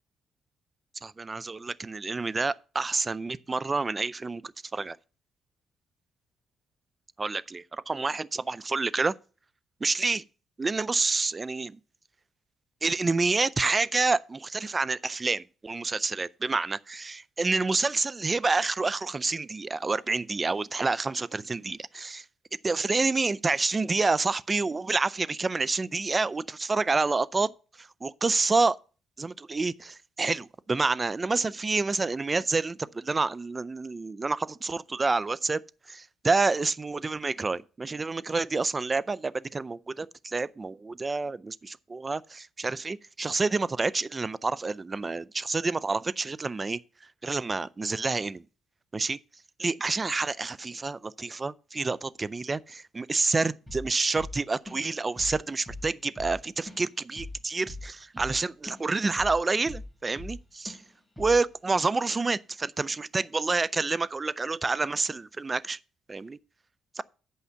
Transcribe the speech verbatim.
صاحبي انا عايز اقول لك ان الانمي ده احسن مية مره من اي فيلم ممكن تتفرج عليه. هقول لك ليه. رقم واحد، صباح الفل كده. مش ليه؟ لان بص يعني الانميات حاجه مختلفه عن الافلام والمسلسلات، بمعنى ان المسلسل هيبقى اخره اخره خمسين دقيقه او اربعين دقيقه او الحلقه خمسة وثلاثين دقيقه. انت في الانمي انت عشرين دقيقه يا صاحبي، وبالعافيه بيكمل عشرين دقيقه وانت بتتفرج على لقطات وقصه زي ما تقول ايه، حلوه. بمعنى ان مثلا في مثلا انميات زي اللي انت اللي انا اللي انا حاطط صورته ده على الواتساب، ده اسمه ديفل ماي كراي. ماشي، ديفل ماي كراي دي اصلا لعبه، اللعبه دي كانت موجوده بتتلعب، موجوده الناس بيشوفوها، مش عارف ايه. الشخصيه دي ما طلعتش الا لما تعرف، لما الشخصيه دي ما اتعرفتش غير لما ايه، غير لما نزل لها انمي. ماشي. ليه؟ عشان الحلقه خفيفه لطيفه، في لقطات جميله. م- السرد مش شرط يبقى طويل، او السرد مش محتاج يبقى فيه تفكير كبير كتير، علشان اوريدي الحلقه قليله، فاهمني؟ ومعظمه رسومات، فانت مش محتاج والله اكلمك اقول لك الو تعالى مثل فيلم اكشن، فاهمني؟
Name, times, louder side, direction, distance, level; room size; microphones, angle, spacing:
voice 1, 1.0-5.0 7.2-9.1 9.8-10.2 10.6-11.8 12.8-22.3 22.6-27.5 27.8-28.8 29.2-35.6 35.9-46.8 47.2-48.4 48.9-49.2 49.6-60.8 61.2-65.8 66.1-66.4 67.0-67.1, right 3 dB, 25° right, 0.4 m, -28 dB
Drum kit / Drum, 53.7-53.9 54.2-54.9 55.2-55.4 55.7-58.8 59.2-60.4 60.7-60.8 61.2-61.5, left 2 dB, 5° left, 3.8 m, -41 dB
8.4 x 5.6 x 6.7 m
cardioid pair, 90°, 0 cm